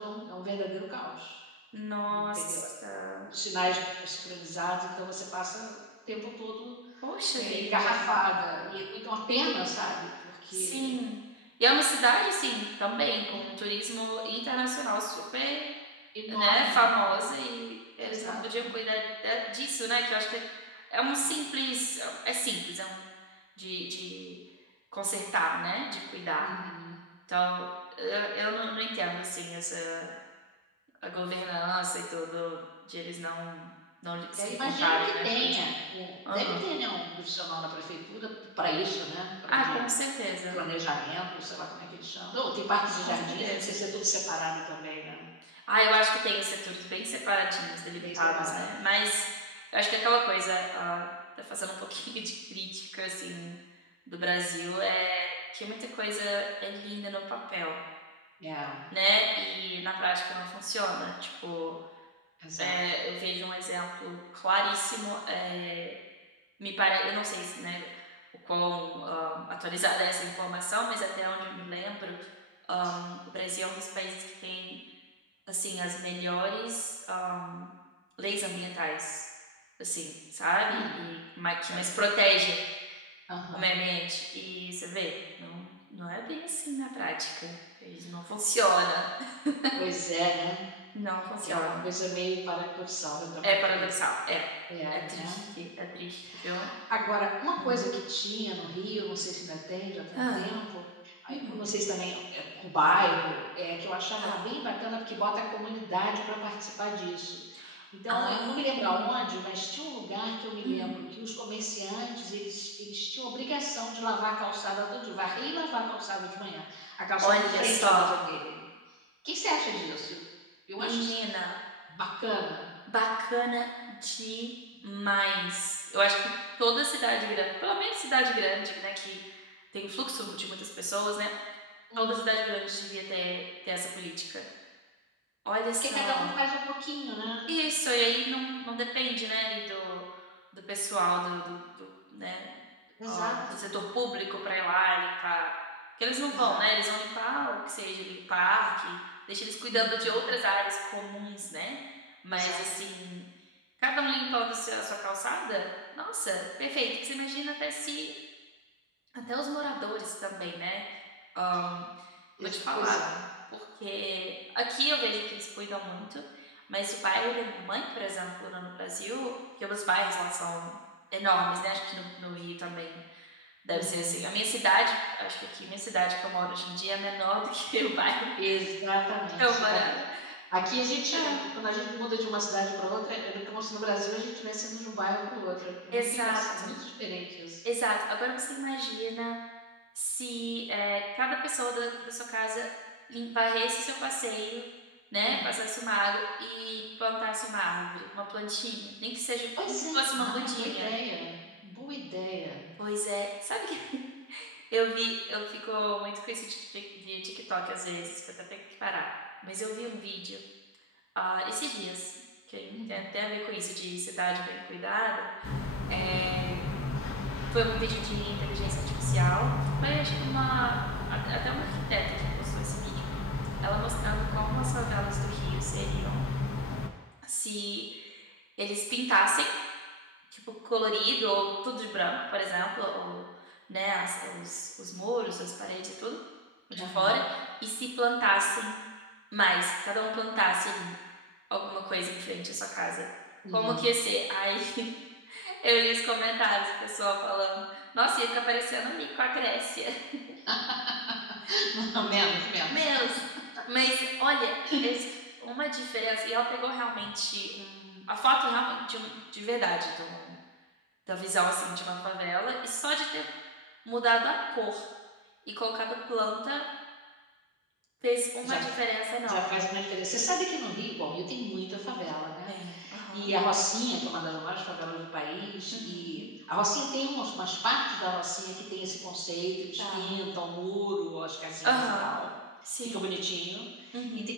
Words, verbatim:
Então, é um verdadeiro caos, entendeu, assim, Nossa. os sinais estão sincronizados, então você passa o tempo todo, Poxa eh, vida. engarrafada e é muito uma pena, sabe, porque Sim. E é uma cidade, assim, também com um turismo internacional super, né, Enorme. famosa e eles não Exato. podiam cuidar da disso, né, que eu acho que é um simples é simples, é um de de consertar, né, de cuidar. Uhum. Então, eu eu não não entendo, assim, essa a governança e tudo, de eles não não se É, imagino importarem, que né, com isso. tenha, um deve Aham. ter, né, um profissional na prefeitura pra isso, né, pra Ah, com de certeza. planejamento, sei lá como é que eles chamam. Não, tem parques e Com jardins, não sei certeza. se é tudo separado também, né. Ah, eu acho que tem os setores bem separadinhos, Bem delimitados, né, separado. mas eu acho que aquela coisa, ah, tá fazendo um pouquinho de crítica, assim, do Brasil, é que muita coisa é linda no papel, É. né, e na prática não funciona. Tipo, Exato. eh, eu vejo um exemplo claríssimo, eh, me pare eu não sei se, né, o quão, hã, atualizada é essa informação, mas até onde eu me lembro, hã, o Brasil é um dos países que tem, assim, as melhores, hã, leis ambientais, assim, sabe, Hum. e ma que mais protege o Aham. meio ambiente. E você vê, não não é bem assim na prática, eles não funciona. Pois é, né. Não É uma funciona. coisa meio paradoxal, né, É porque paradoxal, é. é, É né. triste, é triste, viu. Agora, uma coisa que tinha no Rio, não sei se ainda tem, já tem um Hã. tempo, aí eu não sei se também é o bairro, eh, que eu achava Hã. bem bacana, porque bota a comunidade pra participar disso. Então, eu não me lembro Ah. aonde, mas tinha um lugar que eu me lembro Hum. que os comerciantes, eles eles tinham obrigação de lavar a calçada todo dia, varrer e lavar a calçada de manhã, a calçada em Olha frente à loja só. dele. Que que você acha disso? Eu acho isso Menina bacana. bacana demais. Eu acho que toda cidade grande, pelo menos cidade grande, né, que tem fluxo de muitas pessoas, né, toda Uhum. cidade grande devia ter ter essa política. Olha Porque cada um só. faz um pouquinho, né. Isso, e aí não não depende, né, ali do do pessoal do do do, né, hã, do Exato. setor público pra ir lá limpar, porque eles não vão, né, Exato. eles vão limpar o que seja ali, parque, deixa eles cuidando de Uhum. outras áreas comuns, né, mas, Exato. assim, cada um limpando o seu a sua calçada, nossa, perfeito. Porque você imagina até se até os moradores também, né, hã, vou te Exa pois é. falar, porque aqui eu vejo que eles cuidam muito, mas o bairro da minha mãe, por exemplo, lá no Brasil, porque os bairros lá são enormes, né, acho que no no Rio também deve ser assim. Uhum. A minha cidade, acho que aqui, minha cidade que eu moro hoje em dia é menor do que o bairro que eu Exatamente. A morava. aqui a gente É. quando a gente muda de uma cidade pra outra, é como se no Brasil a gente estivesse indo de um bairro para o outro, é muito engraçado, Exato. muito diferente isso. Exato. Agora você imagina se, eh, cada pessoa da da sua casa lim varresse o seu passeio, né, Hum. passasse uma água e plantasse uma árvore, uma plantinha, nem que seja nem Pois que é. fosse uma Ai, boa mudinha. ideia, boa ideia. Pois é. Sabe que eu vi eu fico muito com esse tipo de de TikTok às vezes, que eu até tenho que parar, mas eu vi um vídeo, ah, esses dias, que tem Uhum. até a ver com isso de cidade bem cuidada, eh, foi um vídeo de inteligência artificial, foi acho que uma a até uma arquiteta que postou esse vídeo, ela mostrando como as favelas do Rio seriam se eles pintassem, tipo, colorido ou tudo de branco, por exemplo, ou, né, as os os muros, as paredes e tudo, de fora, Aham. e se plantassem mais, cada um plantasse ali alguma coisa em frente à sua casa, como que ia Uhum. ser? Aí eu li os comentários, o pessoal falando: "Nossa, ia ficar parecendo ali com a Grécia". Não, menos, menos. Menos. Mas olha, fez uma diferença e ela pegou realmente um a foto realmente de um de verdade do da visão, assim, de uma favela e só de ter mudado a cor e colocado planta, fez uma Já diferença já enorme. faz uma diferença. Você sabe que no Rio bom, o Rio tem muita favela, né, Tem. e Aham. a Rocinha, que é uma das maiores favelas do país, Uhum. e a Rocinha tem umas umas partes da Rocinha que tem esse conceito, eles Tá. pintam o muro, as casinhas e Aham. tal, fica Sim. bonitinho, e tem Uhum.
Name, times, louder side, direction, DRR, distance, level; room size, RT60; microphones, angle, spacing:
voice 1, 0.0-1.4 2.1-2.7 3.3-5.8 6.1-7.0 7.4-10.9 13.3-13.5 16.1-16.8 18.0-18.7 26.4-27.0 34.4-38.3 38.6-39.8 40.5-45.3 48.0-48.7 58.4-58.8 62.4-62.8 72.8-73.0 80.7-81.0 81.7-81.9 83.3-83.7 88.0-88.2 89.8-90.6 91.4-93.5 93.8-93.9 94.7-95.5 96.2-118.7 119.2-120.2 120.7-121.2 121.9-122.8 131.9-132.3 135.9-137.5 143.0-143.7 146.3-146.6 149.7-149.9 150.2-150.3 152.3-152.7 162.4-163.2 173.7-174.2 178.4-179.8 180.5-187.6 195.2-195.6 199.6-201.4 201.6-202.7 212.7-213.1 215.9-216.4 236.7-237.2 243.4-243.9 250.5-251.2 251.5-253.0 253.5-253.6 254.6-255.0 268.4-268.6 269.3-282.3 282.8-284.3, right 1 dB, 85° right, -4 dB, 2.3 m, -33 dB
voice 2, 1.7-2.4 2.8-3.3 7.0-8.0 10.5-11.2 11.6-15.7 16.3-20.4 20.7-23.0 23.6-24.4 24.9-26.5 27.3-27.7 28.0-30.1 31.0-33.7 34.0-35.5 36.3-36.6 39.5-40.6 43.0-43.8 45.5-51.1 51.4-53.6 54.1-57.8 58.9-61.8 62.6-65.9 66.6-68.2 68.4-72.1 72.7-74.8 75.5-77.7 78.2-79.2 79.8-83.0 83.5-87.5 87.8-89.7 90.9-91.8 93.4-94.4 94.9-96.7 97.6-97.7 100.1-100.5 101.3-101.6 104.2-104.5 107.6-109.4 110.6-110.9 117.2-118.1 120.8-121.6 122.9-124.5 124.8-126.3 126.6-129.4 129.7-131.3 132.0-134.5 135.4-136.3 137.5-140.0 140.5-142.6 143.1-145.5 146.0-149.0 149.3-151.8 152.2-153.2 153.8-155.7 156.0-158.1 159.1-160.8 161.3-161.9 162.4-163.0 163.5-169.3 169.6-170.8 171.1-178.7 179.4-180.4 181.1-181.4 185.9-186.8 187.6-189.4 190.0-192.7 193.1-194.7 195.1-199.5 199.9-200.9 202.8-203.9 204.3-208.1 208.5-209.1 209.4-210.4 211.2-211.9 212.5-215.6 215.9-216.7 217.5-219.5 219.8-220.8 221.1-222.0 222.4-223.1 223.6-226.2 227.2-228.2 228.6-229.5 230.3-236.2 236.7-238.8 239.3-241.0 241.5-243.1 243.5-244.9 245.3-250.4 252.7-253.1 253.7-254.5 254.8-255.0 255.4-260.3 261.1-263.3 263.9-264.9 265.5-266.7 268.0-269.6 272.5-273.3 275.7-276.3 279.8-280.2 281.6-282.1 282.7-283.1 283.9-284.3, right 2 dB, 65° right, -1 dB, 1.0 m, -31 dB
sound 1, 215.4-226.9, left 2 dB, 90° left, 0.5 m, -32 dB
11.5 x 4.9 x 2.6 m, 1.2 s
head